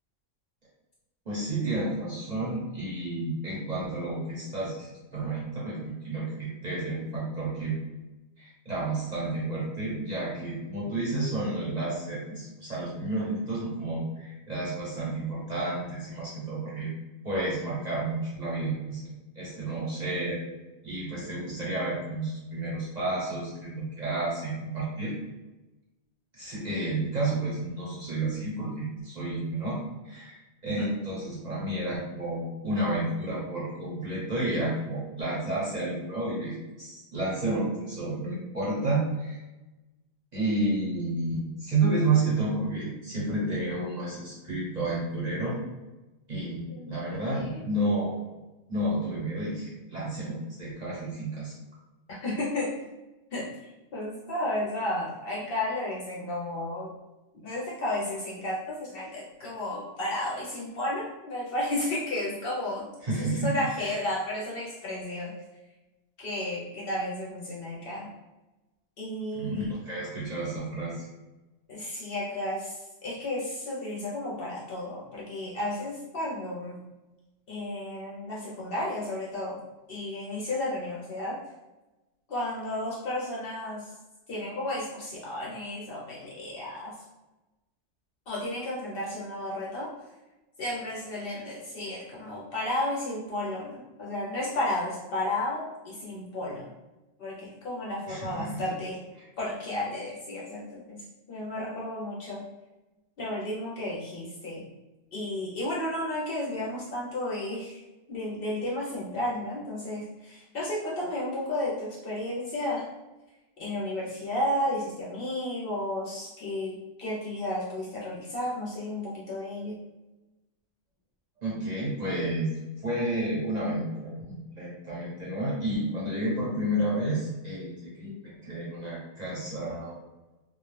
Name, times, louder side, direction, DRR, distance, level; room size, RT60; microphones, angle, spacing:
voice 1, 1.3-7.8 8.4-16.9 17.2-19.0 19.4-20.4 20.8-25.1 26.3-30.3 30.6-39.4 40.3-45.6 46.3-48.1 48.7-51.5 63.0-63.9 69.3-71.1 98.1-98.6 121.4-130.0, right 2 dB, 45° right, -7 dB, 0.6 m, -31 dB
voice 2, 30.7-31.0 46.7-47.0 47.2-47.6 52.1-52.7 53.3-53.5 53.9-56.9 57.4-62.9 63.2-65.3 66.2-68.1 69.0-69.8 71.7-76.8 77.5-79.6 79.9-81.4 82.3-84.0 84.3-87.0 88.3-89.9 90.6-96.7 97.2-99.0 99.4-102.4 103.2-104.6 105.1-107.8 108.1-112.9 113.6-119.8, left 1 dB, 60° left, -5 dB, 0.6 m, -33 dB
2.2 x 2.1 x 3.1 m, 1.1 s
omnidirectional pair, 1.3 m